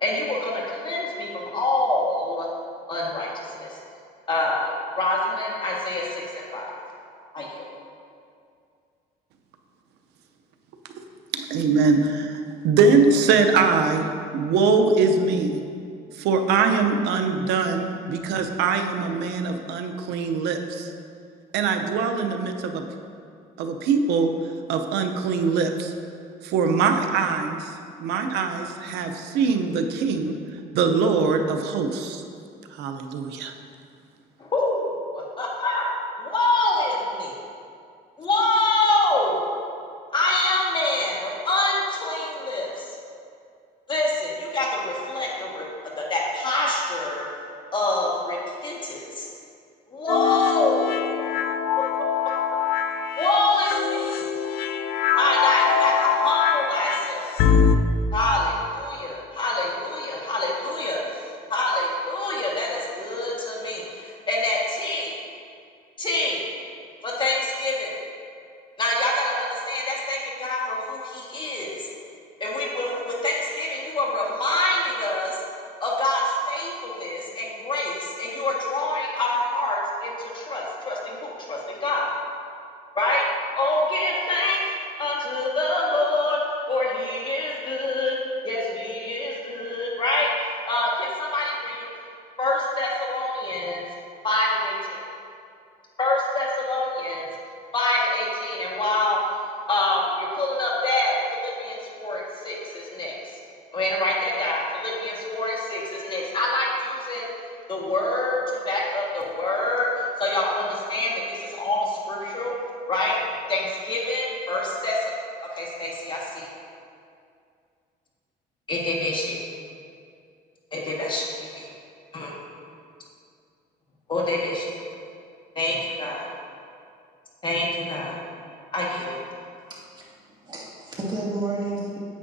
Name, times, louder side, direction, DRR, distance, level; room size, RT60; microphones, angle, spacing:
voice 1, 0.0-2.5 2.9-3.8 4.3-6.7 7.3-7.7 34.4-34.8 35.1-35.8 36.2-37.3 38.2-39.4 40.1-43.0 43.9-45.7 46.0-47.3 47.7-49.3 49.9-50.9 53.2-54.2 55.1-57.3 58.1-61.0 61.5-65.1 66.0-66.4 67.0-68.0 68.8-71.8 72.4-75.4 75.8-82.1 82.9-83.3 83.5-84.6 85.0-86.4 86.7-88.1 88.4-90.3 90.7-91.8 92.4-93.8 94.2-95.0 96.0-97.3 97.7-99.2 99.7-103.3 103.7-107.3 107.7-112.5 112.9-113.1 113.5-115.1 115.5-116.5 118.7-119.4 120.7-121.7 122.1-122.4 124.1-124.7 125.5-126.3 127.4-128.2 128.7-129.2, left 2 dB, 30° left, -3 dB, 1.6 m, -26 dB
voice 2, 11.3-14.0 14.3-15.6 16.1-20.9 21.5-22.8 23.6-24.3 24.7-25.9 26.4-27.7 28.0-30.4 30.7-32.2 32.8-33.5, right 4 dB, 85° right, 6 dB, 0.7 m, -22 dB
sound 1, 50.1-57.8, left 7 dB, 70° left, 0.5 m, -23 dB
voice 3, 129.7-130.1 130.4-132.0, right 2 dB, 25° right, -5 dB, 2.2 m, -31 dB
9.7 x 8.6 x 2.7 m, 2.3 s
cardioid pair, 110°, 17 cm